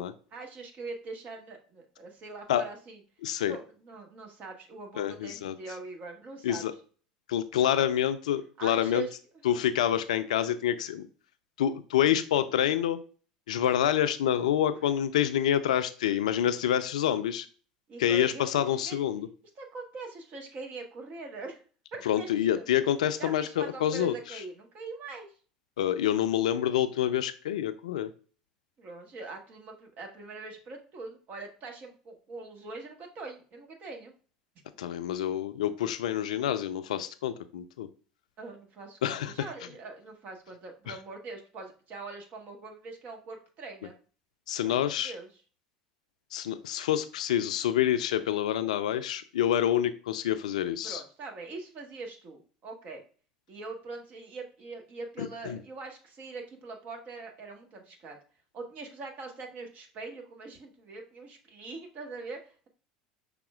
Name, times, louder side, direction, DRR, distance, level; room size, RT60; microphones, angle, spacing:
voice 1, 0.3-3.0 3.4-6.6 8.6-9.2 9.6-9.7 17.9-19.0 19.6-21.6 21.9-22.6 23.2-25.3 28.8-34.1 38.4-43.9 44.6-45.3 50.8-53.0 53.5-58.2 58.5-62.7, right 3 dB, 45° right, 2 dB, 1.3 m, -43 dB
voice 2, 3.2-3.6 5.0-5.5 6.4-6.7 7.3-9.1 9.4-11.1 11.6-13.0 13.5-17.5 18.0-19.3 22.1-24.4 25.8-28.1 34.8-37.9 39.0-39.3 40.9-41.0 44.5-45.1 46.3-51.0 55.2-55.6, left 10 dB, 70° left, 11 dB, 0.4 m, -27 dB
5.7 x 3.5 x 2.4 m, 0.39 s
figure-of-eight pair, 75°, 4 cm